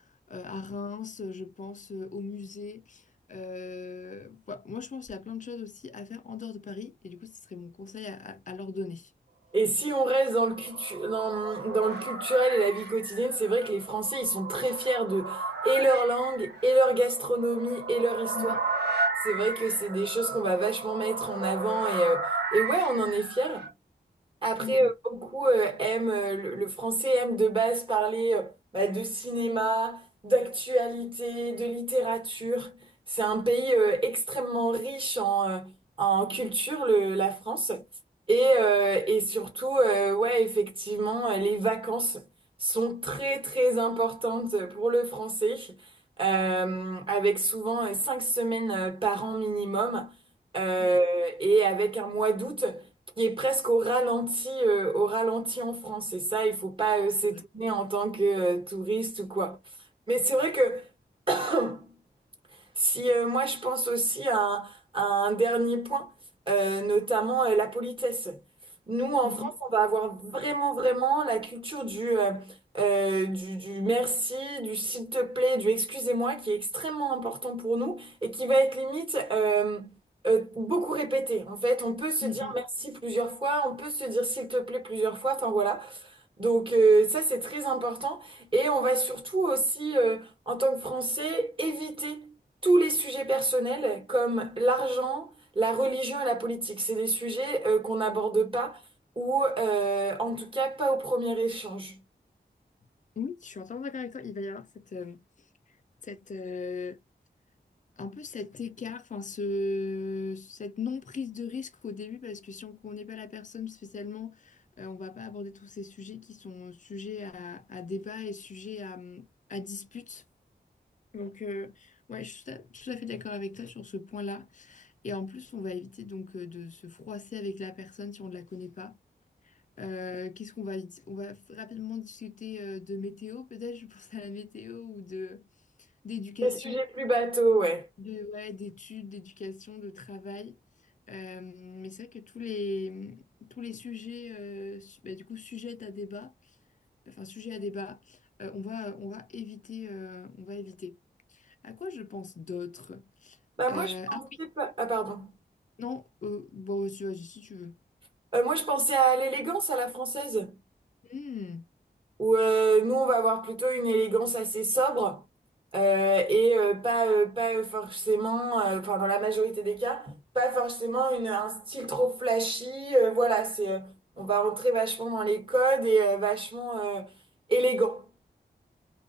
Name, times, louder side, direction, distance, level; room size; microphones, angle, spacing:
voice 1, 0.3-9.1 18.4-18.6 24.6-24.9 50.8-51.0 57.2-57.4 69.2-69.6 82.2-82.6 103.2-105.2 106.0-107.0 108.0-120.2 121.1-129.0 129.8-135.4 136.0-136.8 138.0-140.6 141.1-146.3 147.1-151.0 151.3-153.4 153.7-154.2 155.8-157.7 161.0-161.6, left 4 dB, 45° left, 0.4 m, -38 dB
voice 2, 9.5-18.5 19.2-23.7 24.4-37.8 38.3-42.3 42.6-45.8 46.2-50.2 50.5-52.9 53.2-59.6 60.1-60.9 61.3-62.0 62.8-66.1 66.5-68.4 68.9-80.0 80.2-86.1 86.4-92.3 92.6-98.8 99.2-102.0 136.4-137.9 153.6-154.3 154.6-155.3 158.3-160.6 162.2-165.2 165.7-177.1 177.5-178.1, right 2 dB, 30° right, 1.2 m, -27 dB
sound 1, 10.3-23.7, right 3 dB, 70° right, 0.7 m, -34 dB
2.4 x 2.1 x 2.4 m
wide cardioid pair, 80°, 18 cm